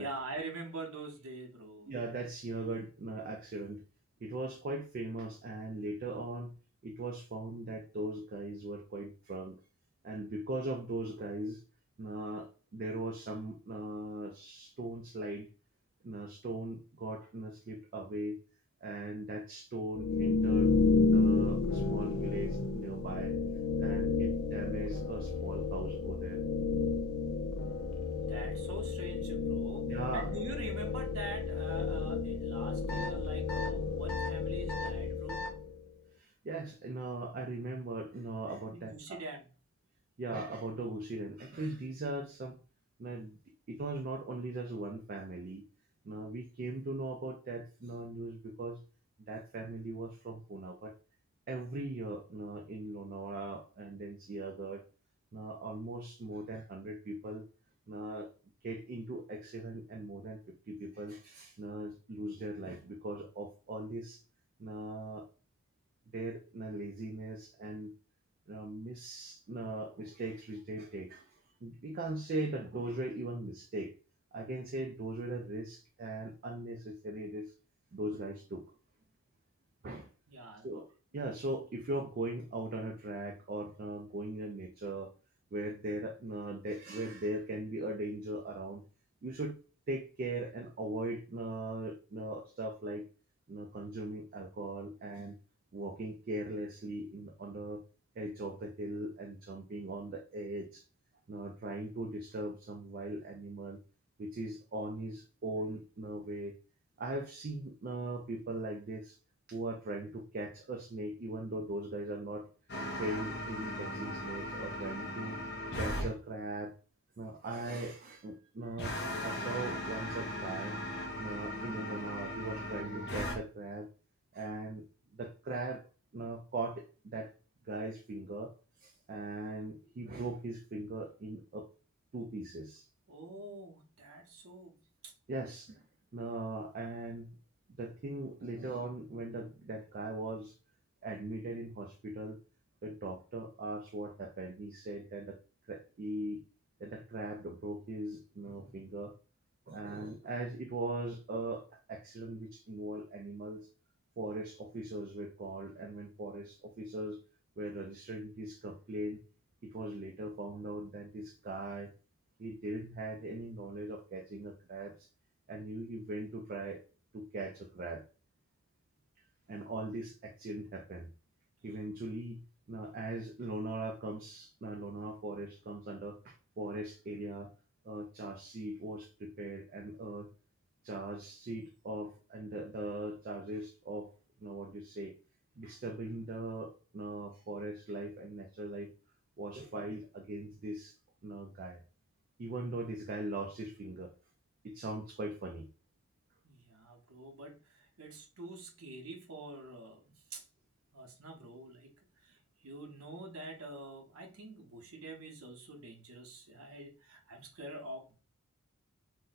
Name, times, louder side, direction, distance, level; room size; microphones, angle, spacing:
voice 1, 0.0-1.9 28.2-35.4 38.7-39.5 80.3-80.7 133.1-135.1 196.4-200.4 200.9-201.9 202.2-208.2, right 2 dB, 75° right, 0.7 m, -45 dB
voice 2, 1.9-3.8 4.2-6.5 6.8-9.6 10.0-11.6 12.0-15.5 16.0-18.4 18.8-20.7 21.0-23.3 23.8-26.4 29.8-30.3 36.2-39.2 40.2-42.6 43.0-43.4 43.7-45.6 46.0-48.8 49.3-51.0 51.5-54.8 55.3-57.5 57.9-58.3 58.6-60.4 60.7-64.2 64.6-65.3 66.1-67.9 68.5-71.3 71.6-74.0 74.3-77.5 77.9-78.6 79.8-80.1 80.6-80.9 81.1-85.1 85.5-88.8 89.2-89.6 89.9-93.1 93.5-95.4 95.7-97.8 98.2-100.8 101.3-103.8 104.2-106.5 107.0-109.2 109.5-112.5 113.0-115.4 115.8-116.7 117.2-120.7 121.2-123.9 124.3-124.8 125.1-125.9 126.1-127.3 127.6-128.5 128.8-131.7 132.1-132.9 135.3-135.8 136.1-137.3 137.8-140.5 141.0-142.4 142.8-145.4 145.7-146.4 146.8-149.2 149.7-153.7 154.2-157.2 157.6-159.2 159.6-161.9 162.4-165.0 165.5-166.8 167.1-168.1 169.5-171.1 171.6-172.4 172.7-177.5 177.8-180.3 180.8-184.1 184.4-185.1 185.6-188.9 189.4-190.9 191.2-191.8 192.4-194.1 194.6-195.7, right 2 dB, 40° right, 0.4 m, -40 dB
sound 1, 19.9-35.7, left 4 dB, 85° left, 0.4 m, -32 dB
sound 2, 32.9-33.1 33.5-33.7 34.1-34.3 34.7-34.9 35.3-35.5, left 1 dB, 5° left, 0.9 m, -38 dB
sound 3, 112.7-116.1 118.8-123.4, left 1 dB, 50° left, 0.6 m, -38 dB
2.6 x 2.1 x 3.9 m
head